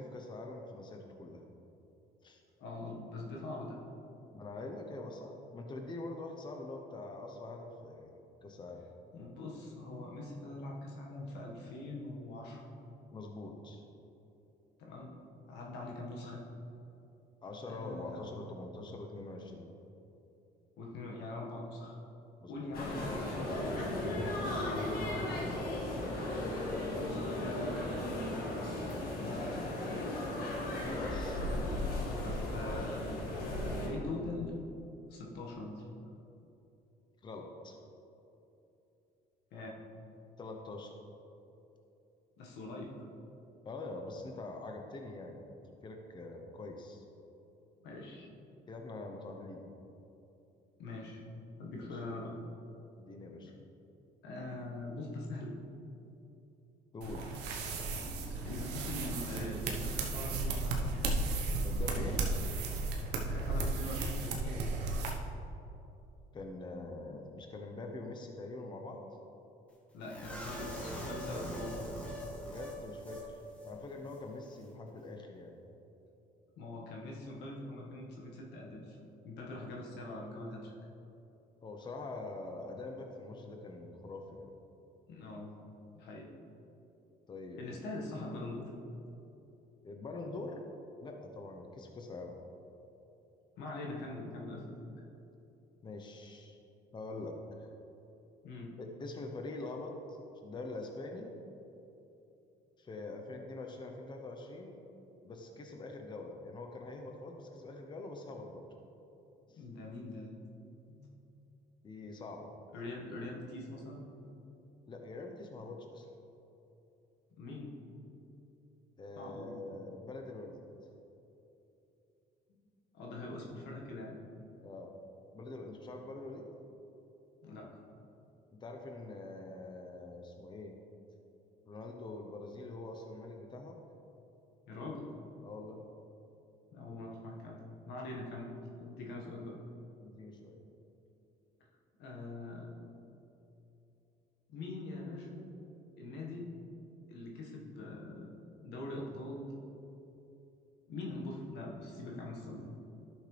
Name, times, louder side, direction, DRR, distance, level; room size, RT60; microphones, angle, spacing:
voice 1, 0.0-1.4 2.2-2.4 4.3-8.8 13.1-13.8 17.4-19.7 22.4-22.7 30.8-31.4 37.2-37.8 40.4-41.0 43.6-47.0 48.7-49.7 51.7-52.0 53.0-53.5 56.9-57.3 61.6-62.3 66.3-69.0 72.4-75.6 81.6-84.5 87.3-87.6 89.8-90.7 91.0-92.4 95.8-96.6 96.9-97.3 97.6-97.7 98.8-99.9 100.4-101.3 102.8-104.8 105.2-108.6 109.5-109.6 111.8-112.5 114.9-116.1 119.0-120.6 124.6-124.9 125.3-126.5 128.6-130.8 131.6-133.8 135.4-135.8 140.0-140.6, left 2 dB, 25° left, 3 dB, 0.8 m, -44 dB
voice 2, 2.6-3.8 9.1-12.6 14.8-15.2 15.5-16.4 17.7-18.2 20.8-22.0 22.5-23.5 24.1-25.6 26.8-28.3 28.8-29.7 31.4-31.7 32.2-33.0 33.6-34.5 35.1-35.8 39.5-39.8 42.4-42.9 47.8-48.3 50.8-51.2 51.6-52.3 53.4-53.5 54.2-55.6 58.0-61.2 63.3-64.6 69.9-71.7 73.7-73.8 76.6-79.0 79.2-80.7 85.1-85.5 85.9-86.3 87.6-88.7 93.6-94.8 98.4-98.8 109.6-110.4 110.9-111.1 112.7-114.0 117.3-117.8 119.2-119.6 122.9-124.2 127.4-127.8 134.7-135.1 136.7-139.6 142.0-142.7 144.5-145.5 146.0-146.5 147.1-148.3 148.6-149.5 150.9-152.7, left 2 dB, 85° left, -2 dB, 1.6 m, -43 dB
sound 1, 22.7-33.9, left 1 dB, 65° left, 2.0 m, -36 dB
sound 2, 57.0-65.1, right 2 dB, 80° right, 1.1 m, -34 dB
sound 3, 70.1-73.3 73.5-73.7 74.1-74.2, equal, 10° left, 1.7 m, -42 dB
11.5 x 6.5 x 3.3 m, 2.9 s
cardioid pair, 110°, 17 cm